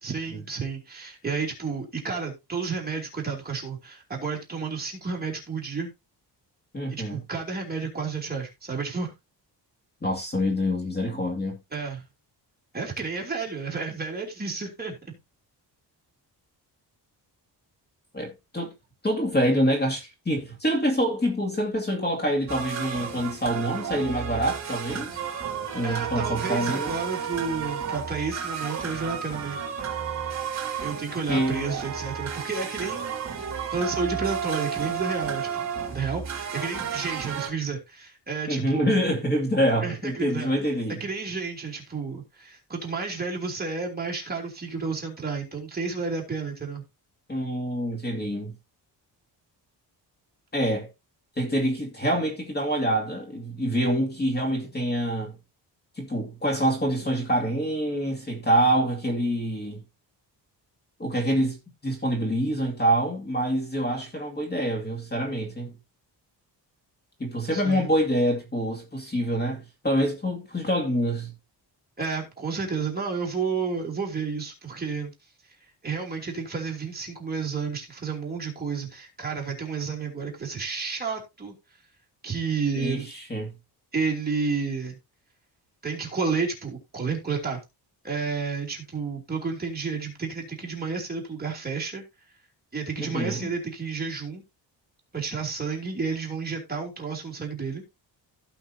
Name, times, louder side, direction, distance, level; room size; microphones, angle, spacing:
voice 1, 0.0-5.9 6.9-9.1 11.7-12.0 12.7-15.1 25.8-29.7 30.8-39.1 39.8-40.5 41.0-46.8 67.5-67.9 72.0-75.1 75.8-81.5 82.2-83.1 83.9-85.0 85.8-87.6 88.0-92.0 92.7-94.4 95.1-97.8, right 5 dB, 20° right, 3.3 m, -31 dB
voice 2, 6.7-7.2 10.0-11.6 18.1-18.7 19.0-25.2 25.7-26.9 31.3-31.8 38.5-41.0 47.3-48.5 50.5-50.9 51.4-55.3 56.0-59.8 61.0-61.6 61.8-65.7 67.2-71.3 82.8-83.5 93.0-93.5, equal, 25° left, 2.5 m, -26 dB
sound 1, 22.5-37.5, right 7 dB, 40° right, 3.9 m, -32 dB
16.5 x 5.8 x 2.8 m
cardioid pair, 145°, 42 cm